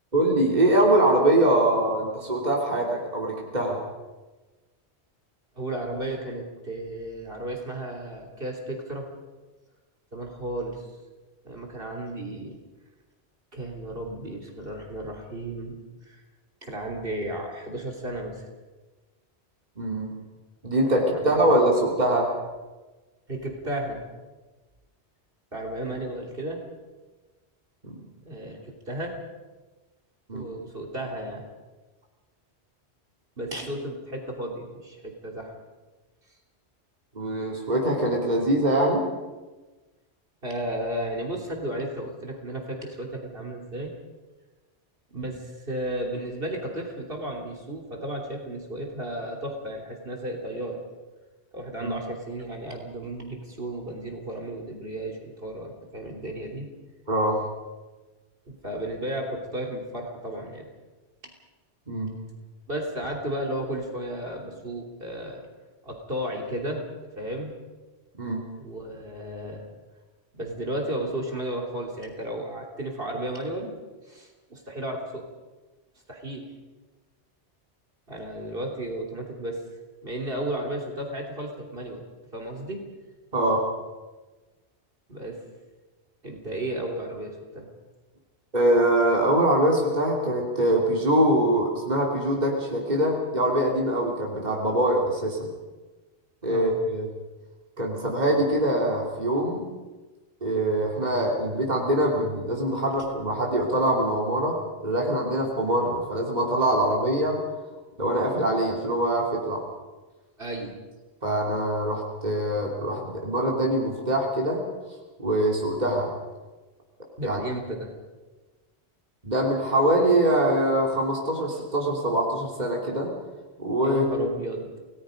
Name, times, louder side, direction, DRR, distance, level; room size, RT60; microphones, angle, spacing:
voice 1, 0.1-3.8 19.8-20.1 20.6-22.3 27.8-28.0 30.3-30.5 37.1-39.1 51.8-52.0 57.1-57.4 61.9-62.1 68.2-68.5 83.3-83.6 88.5-95.5 96.4-97.1 97.8-99.7 100.4-107.4 108.0-109.7 111.2-114.6 115.2-116.1 117.2-117.4 119.2-123.1 123.6-124.3, right 1 dB, 40° right, -1 dB, 3.2 m, -23 dB
voice 2, 5.6-9.1 10.1-10.9 11.4-12.6 13.5-15.8 16.0-16.2 16.6-18.4 20.9-21.5 23.3-24.0 25.5-26.6 28.2-29.2 30.3-31.4 33.4-35.5 40.4-43.9 45.1-50.8 51.5-56.7 58.5-60.7 61.2-61.3 62.7-65.4 65.8-66.8 67.2-67.6 68.6-69.6 70.3-73.7 74.1-75.2 76.1-76.5 78.1-79.6 80.0-82.0 82.3-82.8 85.1-85.4 86.2-87.7 96.5-96.8 110.4-110.8 117.2-117.9 123.8-124.6, right 1 dB, 55° right, 1 dB, 3.5 m, -33 dB
27.5 x 19.0 x 5.2 m, 1.2 s
omnidirectional pair, 1.2 m